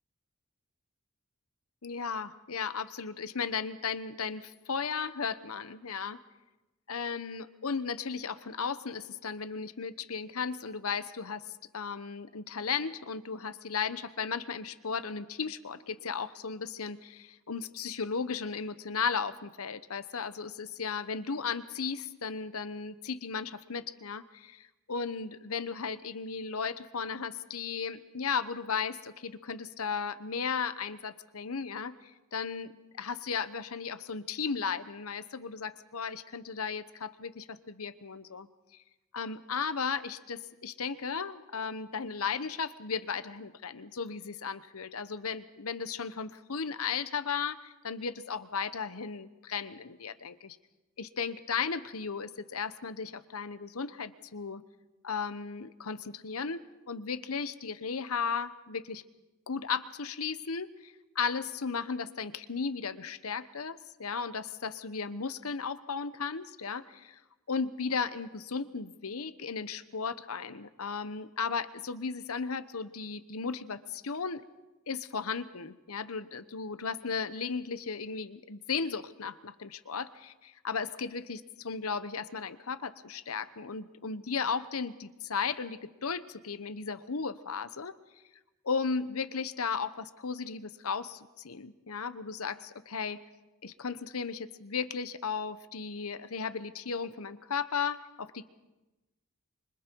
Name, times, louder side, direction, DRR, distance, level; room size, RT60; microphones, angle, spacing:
voice 1, 1.8-6.2 6.9-38.5 39.1-50.6 51.0-54.6 55.0-56.6 56.9-59.0 59.5-67.2 67.5-74.4 74.9-87.9 88.6-93.2 93.6-98.5, left 5 dB, 85° left, 13 dB, 1.0 m, -35 dB
26.0 x 24.5 x 4.6 m, 1.0 s
head